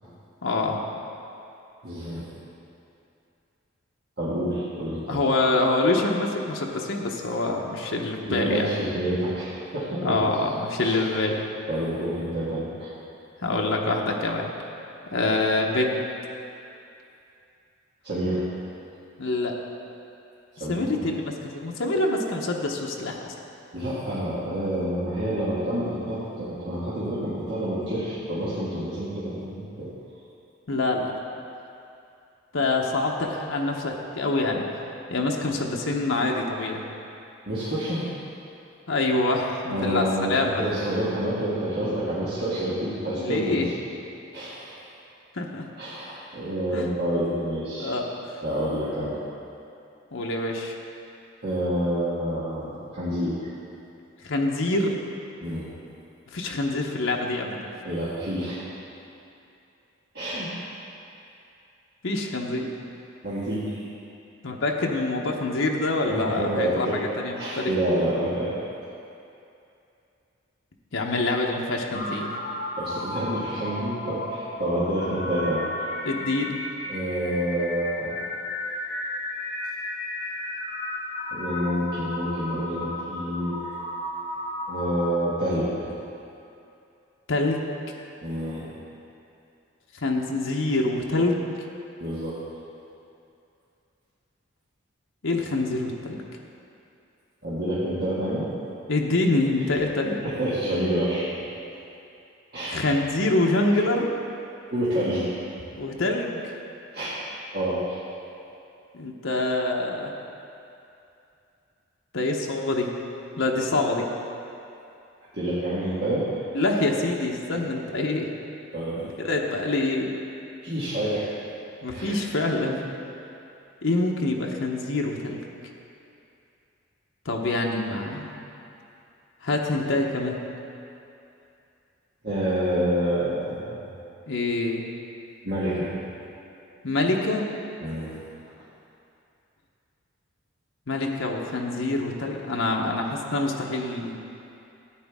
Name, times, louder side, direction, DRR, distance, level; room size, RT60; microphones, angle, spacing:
voice 1, 0.4-0.8 5.1-8.7 10.0-11.5 13.4-14.5 15.1-16.0 19.2-19.5 20.7-23.3 30.7-31.1 32.5-34.6 35.1-36.8 38.9-40.6 42.9-43.7 45.3-45.6 46.7-46.9 47.8-48.4 50.1-50.8 54.2-55.0 56.3-57.6 62.0-62.7 64.4-67.7 70.9-72.3 76.0-76.6 87.3-87.7 89.9-91.5 95.2-96.2 98.9-100.2 102.7-104.1 105.8-106.5 108.9-110.1 112.1-112.9 113.4-114.1 116.5-118.3 119.0-120.1 121.8-122.8 123.8-125.4 127.2-128.4 129.4-130.4 134.3-134.8 136.8-137.5 140.9-144.2, left 2 dB, 75° left, 0 dB, 0.9 m, -25 dB
voice 2, 1.8-2.3 4.2-5.2 8.2-10.3 10.8-11.0 11.7-12.9 18.0-18.5 20.6-21.0 23.7-29.9 37.5-38.1 39.7-43.7 44.3-44.7 45.8-47.9 48.4-49.2 51.4-53.4 55.4-55.7 57.8-58.6 60.1-60.5 63.2-63.8 66.1-67.0 67.3-68.5 72.8-75.9 76.9-78.1 81.3-83.7 84.7-85.9 88.2-88.7 92.0-92.4 97.4-98.5 100.2-101.3 102.5-102.8 104.7-105.3 106.9-107.2 107.5-108.0 115.3-116.4 118.7-119.0 120.6-121.4 121.9-122.2 132.2-133.8 135.4-135.9 137.8-138.1, right 1 dB, 50° right, -11 dB, 1.7 m, -28 dB
sound 1, 71.9-85.4, left 2 dB, 50° left, 1.1 m, -33 dB
13.0 x 9.0 x 3.6 m, 2.7 s
head